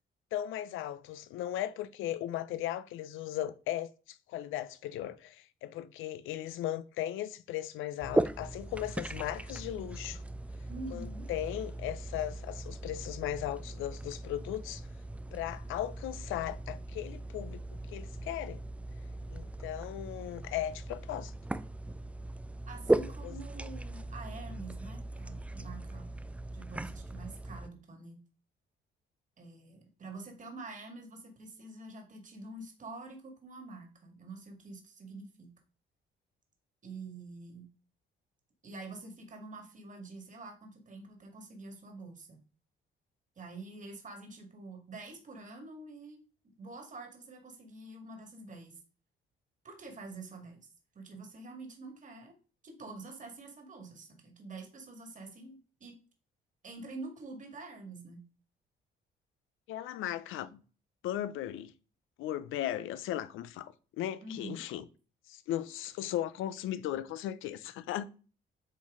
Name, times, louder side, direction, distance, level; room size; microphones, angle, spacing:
voice 1, 0.3-10.2 10.9-14.9 15.3-18.6 19.3-21.3 23.2-23.3 59.7-60.6 61.0-61.7 62.2-64.8 65.3-68.0, left 12 dB, 90° left, 0.5 m, -37 dB
sound 1, 8.0-27.7, right 2 dB, 5° right, 0.3 m, -38 dB
voice 2, 10.7-11.3 22.7-26.1 26.5-28.2 29.4-35.5 36.8-37.7 38.6-42.4 43.4-46.2 46.6-48.8 49.6-50.6 51.0-52.3 52.6-55.9 56.6-58.2 64.2-64.6, right 3 dB, 40° right, 1.8 m, -47 dB
8.3 x 3.1 x 3.6 m
cardioid pair, 90°, 20 cm